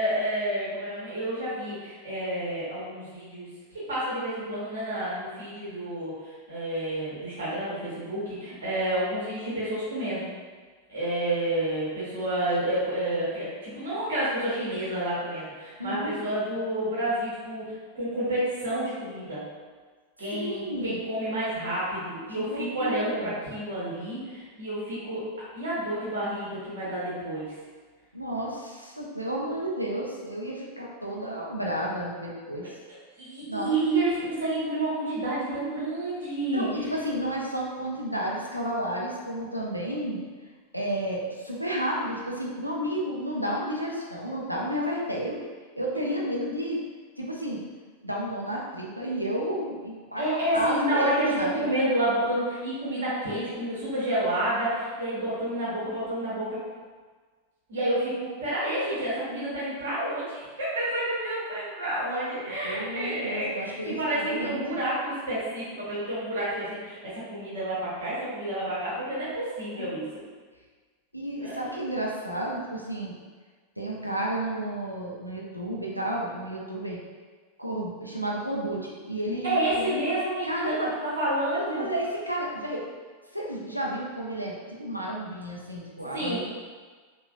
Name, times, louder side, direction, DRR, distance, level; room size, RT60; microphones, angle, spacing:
voice 1, 0.0-10.3 10.9-19.4 20.2-25.3 25.5-27.5 33.2-36.7 50.2-56.6 57.7-70.1 71.4-71.6 79.4-81.9 86.1-86.4, right 1 dB, 60° right, -8 dB, 1.0 m, -29 dB
voice 2, 15.8-16.1 20.3-21.0 22.5-23.3 28.1-32.8 33.4-33.7 36.5-40.2 40.7-45.4 45.7-46.8 47.2-47.6 48.0-51.7 62.1-62.3 62.6-64.6 69.7-69.9 71.1-73.1 73.8-77.0 77.6-80.0 80.4-80.9 81.5-82.8 83.3-86.4, equal, 90° right, -3 dB, 0.4 m, -32 dB
3.2 x 2.2 x 2.3 m, 1.5 s
figure-of-eight pair, 90°, 0 cm